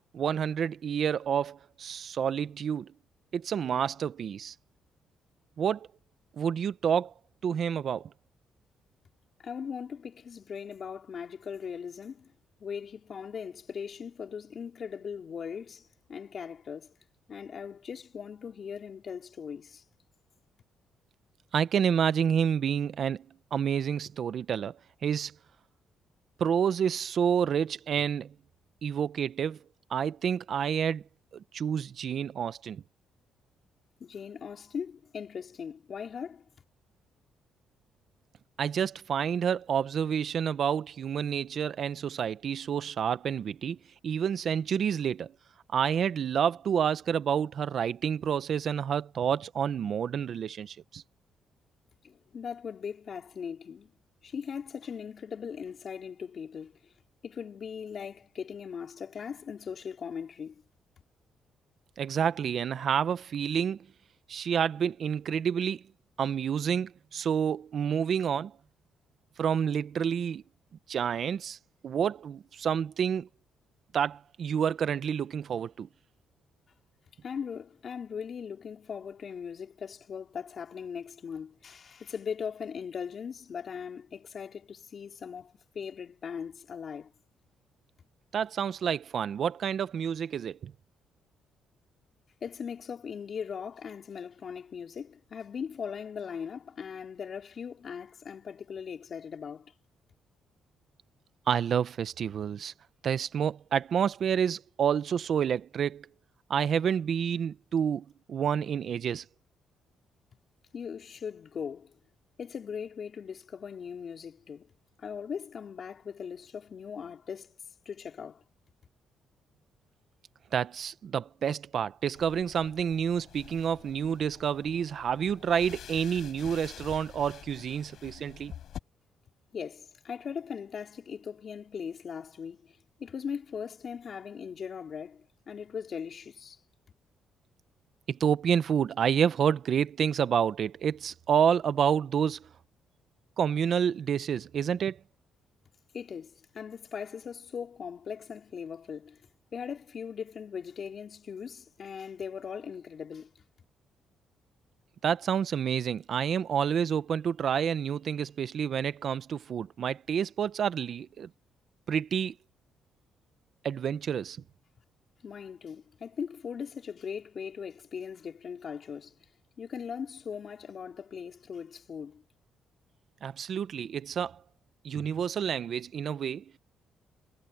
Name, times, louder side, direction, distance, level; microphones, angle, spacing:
voice 1, 0.1-2.9 3.3-4.5 5.6-5.9 6.4-7.1 7.4-8.1 21.5-23.3 23.5-25.3 26.4-28.3 28.8-29.6 29.9-31.0 31.3-32.8 38.6-43.8 44.0-45.3 45.7-51.0 62.0-63.8 64.3-65.8 66.2-68.5 69.4-70.4 70.9-71.6 71.8-73.3 73.9-75.9 88.3-90.7 101.5-102.7 103.0-106.1 106.5-109.2 120.5-128.5 138.1-142.4 143.4-145.0 155.0-161.3 161.9-162.3 163.6-164.4 173.2-174.4 174.8-176.6, right 8 dB, 60° right, 0.9 m, -29 dB
voice 2, 9.4-12.3 12.6-16.9 17.3-19.8 34.0-36.4 52.0-53.9 54.2-56.9 57.2-60.6 77.2-87.1 92.4-99.7 110.7-111.9 112.4-114.7 115.0-117.5 117.8-118.4 129.5-136.6 145.9-149.2 149.5-153.4 165.2-169.1 169.6-172.2, left 7 dB, 50° left, 4.7 m, -39 dB
sound 1, 122.2-128.8, left 10 dB, 70° left, 5.8 m, -48 dB
cardioid pair, 90°, 0 cm